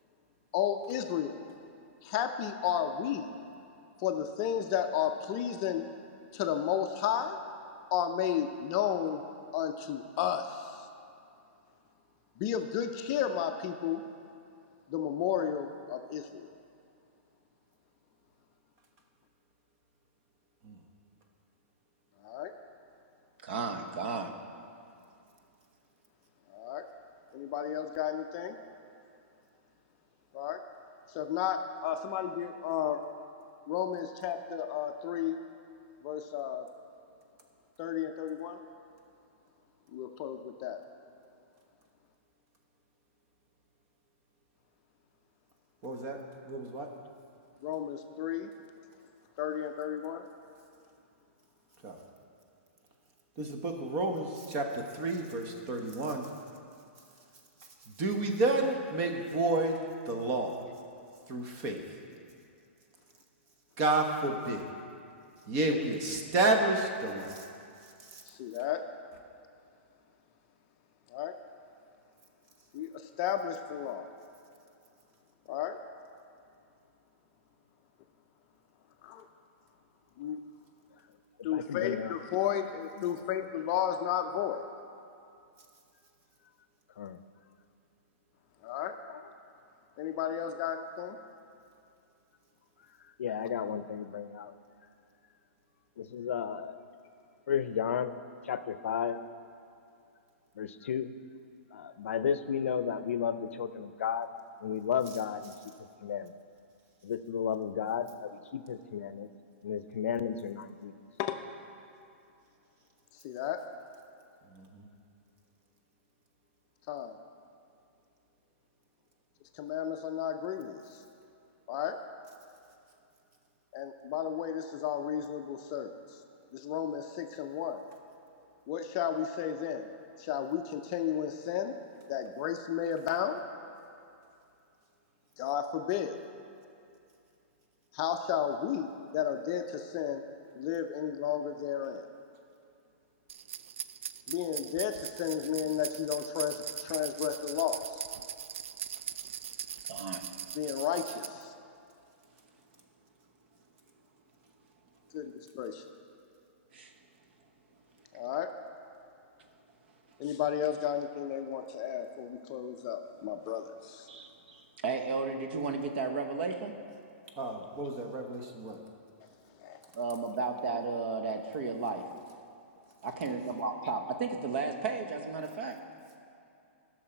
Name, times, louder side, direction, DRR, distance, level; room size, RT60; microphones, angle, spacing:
voice 1, 0.5-1.4 2.0-3.3 4.0-5.8 6.3-7.4 7.9-9.2 9.5-10.9 12.4-14.0 14.9-16.5 22.2-22.5 26.5-26.8 27.3-28.6 30.3-30.6 31.1-33.0 33.7-35.4 36.0-36.7 37.8-38.6 39.9-40.8 47.6-48.5 49.4-50.2 65.7-65.8 68.3-68.8 71.1-71.3 72.7-72.9 73.2-74.1 75.5-75.8 79.0-79.3 80.2-80.4 81.4-84.6 88.6-88.9 90.0-91.2 111.2-111.4 113.2-113.6 116.9-117.1 119.5-120.8 121.7-122.0 123.7-125.9 126.5-127.8 128.7-129.9 130.2-131.8 132.1-133.4 135.4-136.2 137.9-138.9 139.1-140.2 140.5-142.1 144.3-148.0 150.5-151.5 155.1-155.8 158.1-158.5 160.2-164.1 169.6-169.8, left 9 dB, 30° left, 6 dB, 0.5 m, -33 dB
voice 2, 23.4-24.3 149.9-150.2 156.7-156.9 164.1-166.7 169.9-172.1 173.0-175.7, right 4 dB, 55° right, 5 dB, 1.0 m, -34 dB
voice 3, 45.8-46.9 51.8-52.0 53.4-56.3 57.9-59.8 60.1-60.6 61.3-61.8 63.8-64.6 65.5-67.5 68.0-68.2 114.5-114.9 167.4-168.8 173.2-173.4, right 2 dB, 30° right, 4 dB, 1.0 m, -31 dB
voice 4, 81.5-82.2 82.4-82.7 83.0-83.1 87.0-87.2 89.1-89.2 93.0-94.5 96.0-96.8 97.5-98.2 98.4-99.2 100.6-101.1 101.7-104.3 104.6-105.5 106.0-106.3 107.0-109.3 109.6-110.9, left 8 dB, 80° left, 12 dB, 0.5 m, -33 dB
sound 1, 143.3-151.3, right 9 dB, 75° right, 0.3 m, -40 dB
15.5 x 6.3 x 4.5 m, 2.6 s
hypercardioid pair, 160°, 7 cm